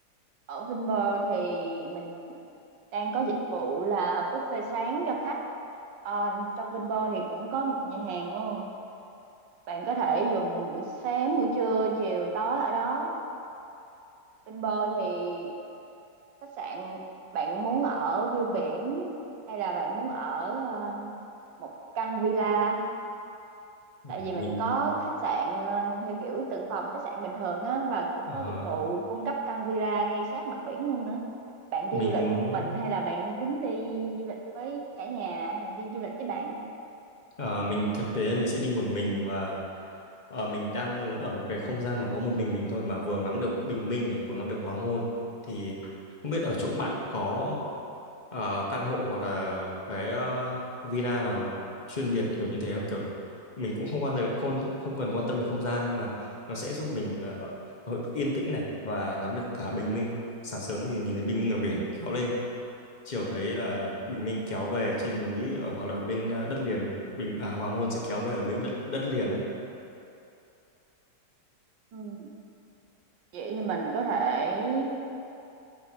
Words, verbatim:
Ở Vinpearl thì mình đang có dịch vụ là buffet sáng cho khách. Ờ, trong Vinpearl thì cũng có một nhà hàng luôn. Bạn có thể dùng buổi sáng, buổi trưa, chiều, tối ở đó. Vinpearl thì khách sạn bạn muốn ở view biển hay là bạn muốn ở ờ, một căn villa? Tại vì mình có khách sạn ờ, theo kiểu tự phòng khách sạn bình thường á, và cũng có dịch Ờ, vụ cung cấp căn villa ngay sát mặt biển luôn nữa. Bạn đi du lịch một mình mình hay là bạn tính đi du lịch với cả nhà hay là đi du lịch với bạn? ờ, mình thực tế là mình sẽ đi một mình, và ờ, mình đang ở một cái không gian mà có một mình mình thôi, mà vừa ngắm được bình minh này, vừa ngắm được hoàng hôn. Thì không biết ở chỗ bạn có ờ, căn hộ hoặc là cái ờ, villa nào chuyên biệt kiểu như thế không? Kiểu mình cũng không bao giờ không không cần quan tâm đến không gian, mà nó sẽ giúp mình ờ, yên tĩnh này và ngắm được cả bình minh. Sáng sớm thì nhìn thấy bình minh ở biển kéo lên, chiều thấy là bình minh kéo về trên núi, ở hoặc là bên ờ, đất liền, bình à, hoàng hôn sẽ kéo về ở bên đất, đất liền ấy. Ừ. Vậy thì mình có thể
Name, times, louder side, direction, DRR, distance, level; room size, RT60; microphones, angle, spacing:
voice 1, 0.5-2.3 2.9-5.4 6.0-8.6 9.7-13.2 14.5-15.5 16.6-17.0 17.3-19.1 19.5-21.1 21.6-22.9 24.1-31.2 31.7-36.6 40.0-40.1 71.9-72.3 73.3-74.9, right 4 dB, 80° right, 1 dB, 1.5 m, -30 dB
voice 2, 24.0-24.9 28.3-28.8 31.9-32.7 37.4-39.6 40.3-45.1 45.5-45.9 46.2-47.6 48.3-51.6 51.9-53.0 53.6-56.1 56.5-57.5 57.9-60.1 60.4-62.3 63.0-69.4, left 1 dB, 30° left, -3 dB, 1.0 m, -31 dB
7.8 x 4.5 x 6.2 m, 2.7 s
omnidirectional pair, 1.9 m